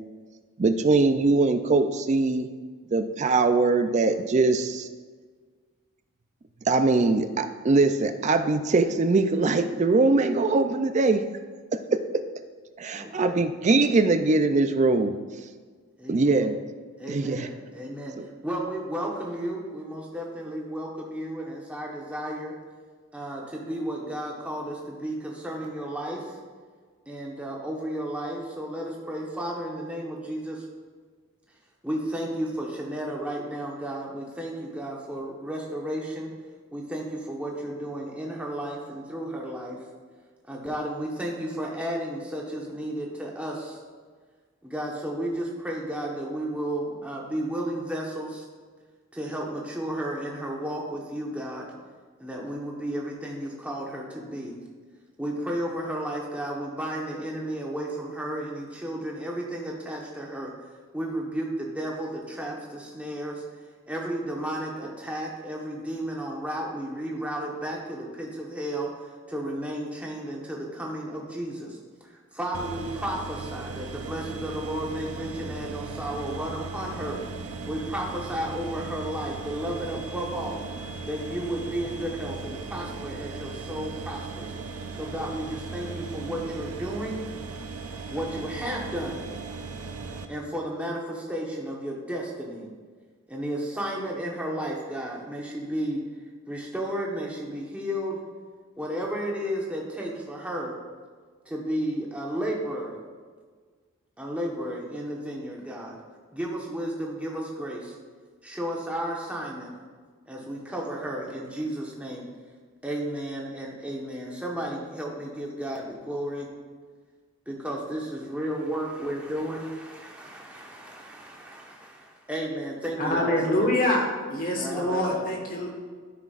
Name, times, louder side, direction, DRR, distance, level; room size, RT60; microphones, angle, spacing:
voice 1, 0.6-2.5 2.9-4.9 6.7-11.2 11.9-12.0 12.8-15.2 16.1-16.6 17.1-17.5 18.2-18.3, right 3 dB, 30° right, 9 dB, 0.3 m, -22 dB
voice 2, 12.9-13.4 16.0-16.5 17.0-18.1 18.4-22.5 23.1-26.4 27.1-30.6 31.8-36.3 36.7-39.8 40.5-43.8 44.6-48.4 49.1-51.7 52.2-54.6 55.2-60.5 60.9-63.4 63.9-71.8 72.0-80.7 81.0-84.5 84.9-87.2 88.1-89.2 90.3-92.7 93.3-96.0 96.5-98.2 98.8-100.7 101.4-102.9 104.2-106.0 106.3-108.0 108.4-109.7 110.3-112.2 112.8-116.5 117.5-123.7 124.6-125.4, right 1 dB, 5° right, -2 dB, 1.1 m, -33 dB
sound 1, 72.5-90.2, right 4 dB, 85° right, 0.6 m, -37 dB
voice 3, 123.0-125.7, left 1 dB, 40° left, 0 dB, 1.4 m, -25 dB
12.5 x 6.0 x 2.5 m, 1.6 s
head